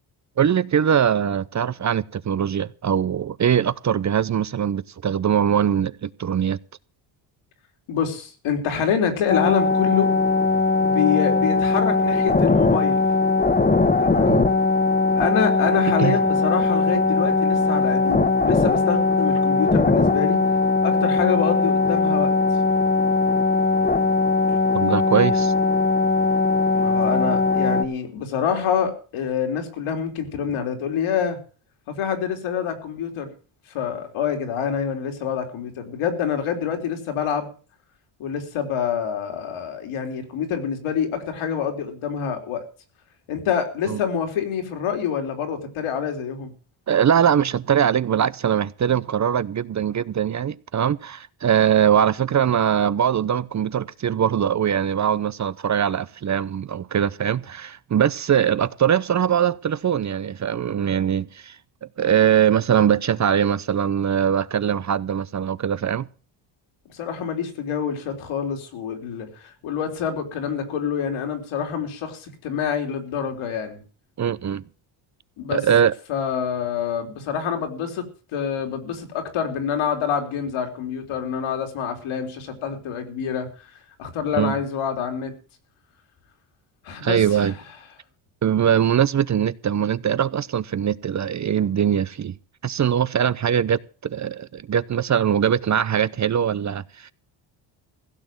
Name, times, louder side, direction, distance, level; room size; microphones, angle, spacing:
voice 1, 0.4-6.6 14.3-14.4 16.0-16.2 24.7-25.5 43.9-44.0 46.9-61.6 62.0-66.1 74.2-74.6 75.5-75.9 84.3-84.6 87.0-87.5 88.4-92.4 92.6-97.1, right 9 dB, 35° right, 0.7 m, -21 dB
voice 2, 7.9-10.2 10.8-13.0 14.0-14.4 15.1-20.4 20.8-22.4 26.7-31.4 31.9-33.3 33.7-37.5 38.2-42.7 43.3-46.5 66.9-73.8 75.4-75.6 76.1-78.1 78.3-83.7 84.0-85.3 86.8-87.5, left 7 dB, 75° left, 3.7 m, -26 dB
sound 1, 9.3-27.8, left 3 dB, 20° left, 1.5 m, -20 dB
16.0 x 7.0 x 7.6 m
supercardioid pair, 80°, 49 cm